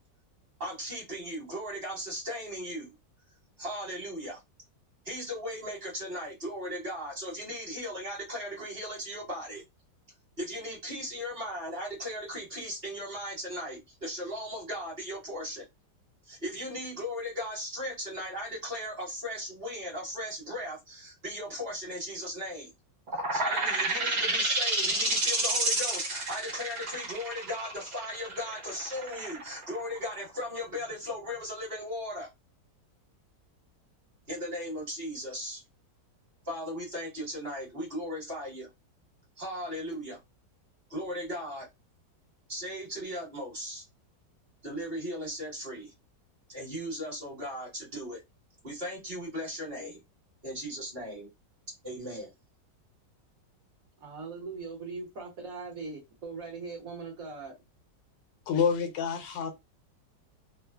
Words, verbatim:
I'm keeping you. Glory to God. I'm sustaining you. Hallelujah. He's the way maker tonight. Glory to God. So if you need healing, I declare and decree healing to your body. If you need peace in your mind, I declare and decree peace in your mind tonight. The shalom of God be your portion. If you need, glory to God, strength tonight, I declare a fresh wind, a fresh breath be your portion in Jesus' name. Hallelujah. If you need to be saved, if you need to feel the Holy Ghost, I declare and decree, glory to God, the fire of God consume you. Glory to God, and from your belly flow rivers of living water. In the name of Jesus. Father, we thank you tonight. We glorify you. Hallelujah. Glory to God. Save to the utmost. Deliver, heal, and set free. And use us, oh God, to do it. We thank you. We bless your name. In Jesus' name, amen. Hallelujah. Over to you, Prophet Ivy. Go right ahead, woman of God. Glory to God.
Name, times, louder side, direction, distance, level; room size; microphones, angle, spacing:
voice 1, 0.6-2.9 3.6-4.4 5.0-9.6 10.4-15.6 16.2-22.7 23.3-32.3 34.3-35.6 36.4-38.7 39.4-40.2 40.9-41.7 42.5-43.8 44.6-45.9 46.5-48.2 48.6-50.0 50.4-51.3 51.8-52.3, equal, 35° right, 1.4 m, -37 dB
sound 1, 23.1-30.4, right 2 dB, 85° right, 0.4 m, -30 dB
voice 2, 54.0-57.6, right 4 dB, 60° right, 1.1 m, -40 dB
voice 3, 58.5-59.5, left 6 dB, 80° left, 1.3 m, -28 dB
3.1 x 2.0 x 2.3 m
omnidirectional pair, 1.9 m